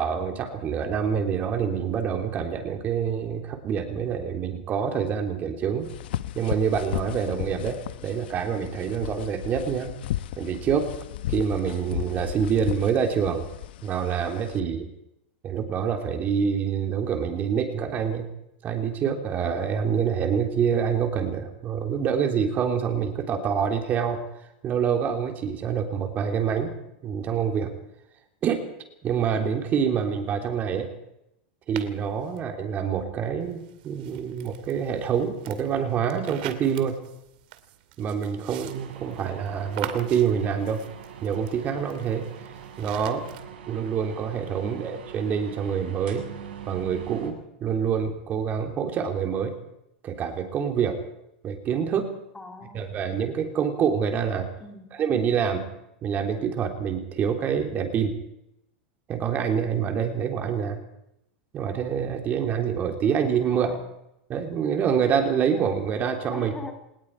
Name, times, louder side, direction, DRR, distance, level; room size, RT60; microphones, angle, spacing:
voice 1, 0.0-5.9 6.4-9.9 10.4-10.9 11.3-13.5 13.8-14.9 15.4-18.3 18.6-24.2 24.6-26.7 27.0-27.7 28.4-28.7 29.0-30.9 31.7-37.0 38.0-40.8 41.2-42.3 42.8-43.3 43.7-46.3 46.7-49.6 50.0-51.0 51.4-52.2 52.7-54.5 54.9-55.7 56.0-58.1 59.1-60.8 61.5-63.7 64.3-66.5, right 7 dB, 30° right, 4 dB, 3.5 m, -26 dB
sound 1, 5.8-14.6, left 13 dB, 75° left, 0.8 m, -35 dB
sound 2, 31.8-32.4 33.4-43.4, right 12 dB, 65° right, 2.5 m, -44 dB
sound 3, 38.7-47.3, right 8 dB, 85° right, 7.2 m, -43 dB
voice 2, 52.3-52.9 54.6-55.0 63.5-63.9 66.3-66.7, left 3 dB, 10° left, 4 dB, 2.6 m, -41 dB
28.0 x 19.5 x 4.9 m, 0.83 s
supercardioid pair, 130°, 5 cm